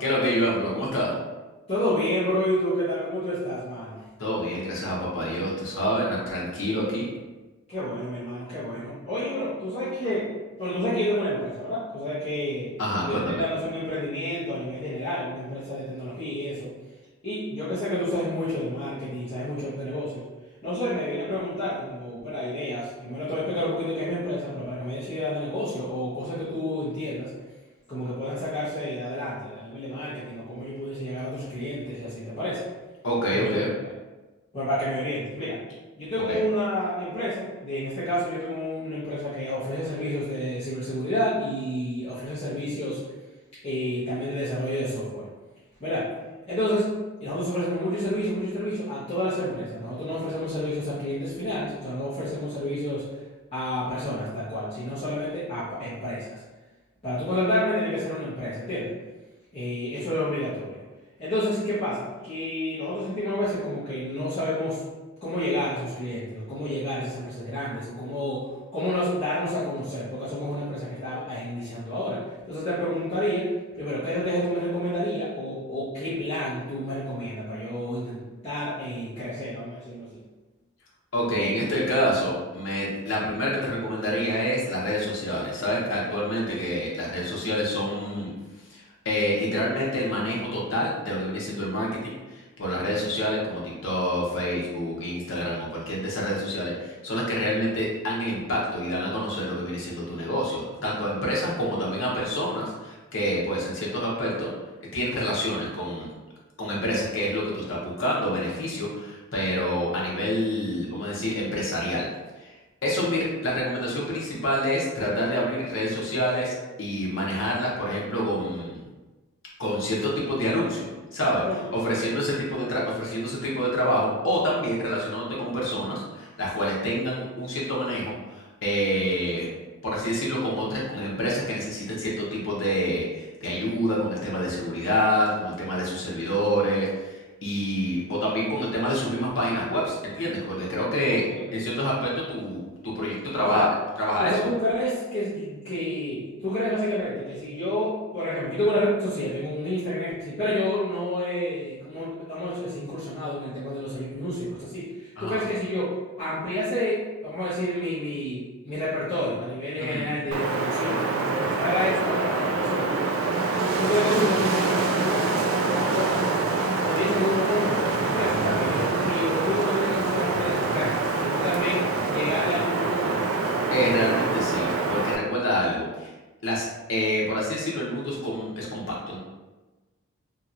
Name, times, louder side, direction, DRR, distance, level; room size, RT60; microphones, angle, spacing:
voice 1, 0.0-1.1 4.2-7.1 12.8-13.4 33.0-33.7 36.3-36.4 81.1-88.3 88.7-104.5 104.9-106.1 106.6-112.1 112.4-112.6 112.8-118.8 119.6-121.4 121.7-129.5 129.8-141.2 141.5-143.7 144.0-144.3 155.2-155.4 159.8-160.1 173.7-176.1 176.4-179.2, equal, 75° left, -4 dB, 0.9 m, -27 dB
voice 2, 1.7-4.0 7.7-10.3 10.6-12.7 13.1-16.7 17.2-20.2 20.6-27.3 27.9-32.6 33.3-33.5 34.5-35.6 36.0-43.0 43.6-45.3 45.8-46.1 46.5-46.9 47.2-53.0 53.5-56.4 57.0-58.9 59.5-60.8 61.2-64.8 65.2-80.2 112.8-113.1 121.4-122.1 141.1-141.7 143.4-143.7 144.2-155.9 156.2-163.0 163.8-166.2 166.8-173.2, left 1 dB, 30° left, -13 dB, 0.9 m, -29 dB
Wind, 160.3-175.2, right 3 dB, 85° right, 0.4 m, -25 dB
2.9 x 2.8 x 2.5 m, 1.2 s
head